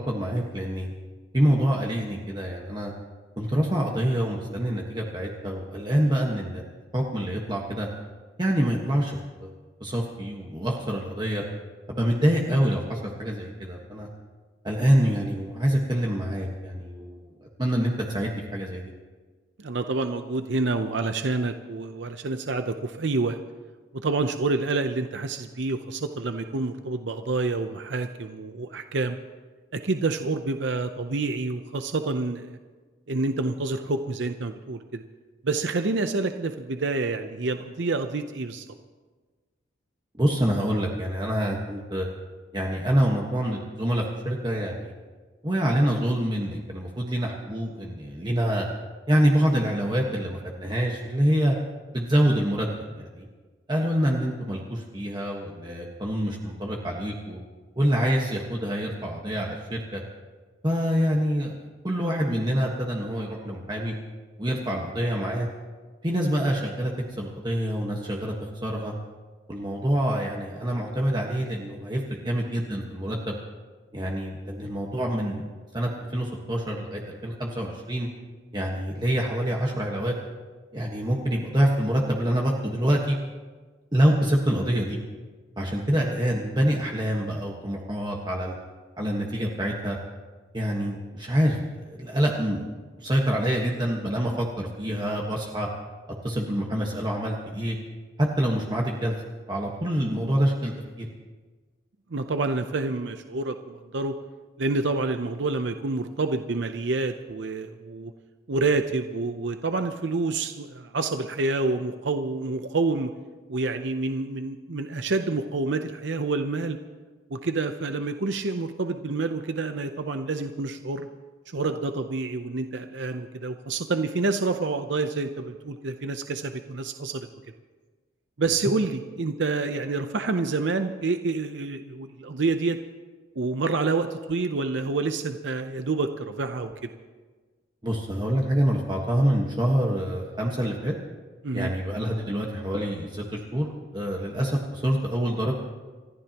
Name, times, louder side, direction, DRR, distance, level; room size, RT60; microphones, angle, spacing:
voice 1, 0.1-0.9 1.3-2.9 3.4-6.6 6.9-7.9 8.4-9.5 9.8-11.4 11.9-14.1 14.6-17.3 17.6-18.9 40.2-42.1 42.5-44.9 45.4-48.7 49.1-51.5 51.9-53.3 53.7-57.4 57.8-60.0 60.6-61.6 61.8-63.9 64.4-65.5 66.0-68.3 68.6-68.9 69.5-73.4 73.9-75.5 75.7-78.1 78.5-80.2 80.7-83.2 83.9-85.0 85.6-88.6 89.0-90.0 90.5-91.6 91.8-92.6 93.0-95.7 96.2-97.8 98.2-99.1 99.5-100.7 101.0-101.1 137.8-140.9 141.5-145.5, equal, 25° right, -1 dB, 1.4 m, -26 dB
voice 2, 19.6-23.4 23.9-29.2 29.7-32.6 33.1-35.0 35.4-38.7 102.1-104.1 104.6-108.1 108.5-113.1 113.5-116.8 117.3-121.1 121.5-127.3 128.4-132.8 133.4-136.7 141.4-141.7, right 3 dB, 75° right, 7 dB, 0.7 m, -28 dB
30.0 x 15.0 x 3.0 m, 1.4 s
head